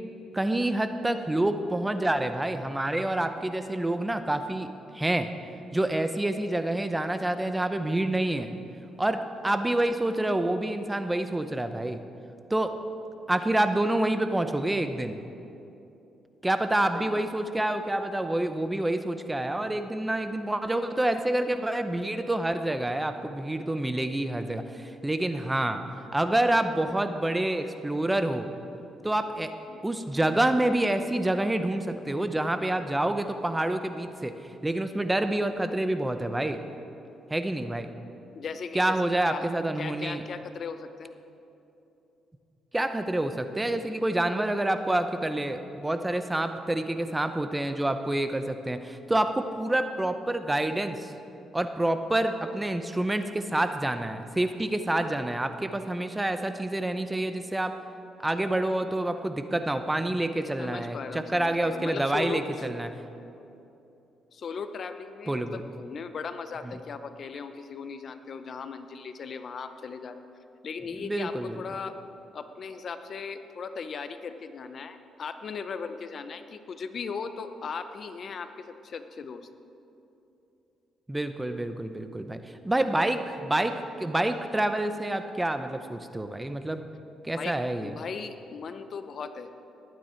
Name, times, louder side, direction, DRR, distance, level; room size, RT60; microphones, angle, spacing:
voice 1, 0.3-4.7 4.9-5.3 5.7-8.6 9.0-12.0 12.5-12.7 13.3-15.2 16.4-25.8 26.1-28.5 29.0-29.5 29.8-34.3 34.6-36.6 37.3-37.9 38.7-40.2 42.7-51.1 51.5-57.7 58.2-62.9 65.3-65.6 66.6-66.7 71.0-71.6 81.1-82.4 82.6-86.8 87.2-87.9, right 1 dB, 10° right, 9 dB, 0.7 m, -27 dB
voice 2, 16.9-17.2 29.7-29.8 38.3-39.5 39.8-41.1 60.6-62.4 64.3-70.2 70.6-71.9 72.3-79.5 87.4-87.5 87.8-89.5, left 5 dB, 50° left, 9 dB, 0.7 m, -38 dB
20.5 x 9.3 x 4.5 m, 2.8 s
cardioid pair, 90°, 0 cm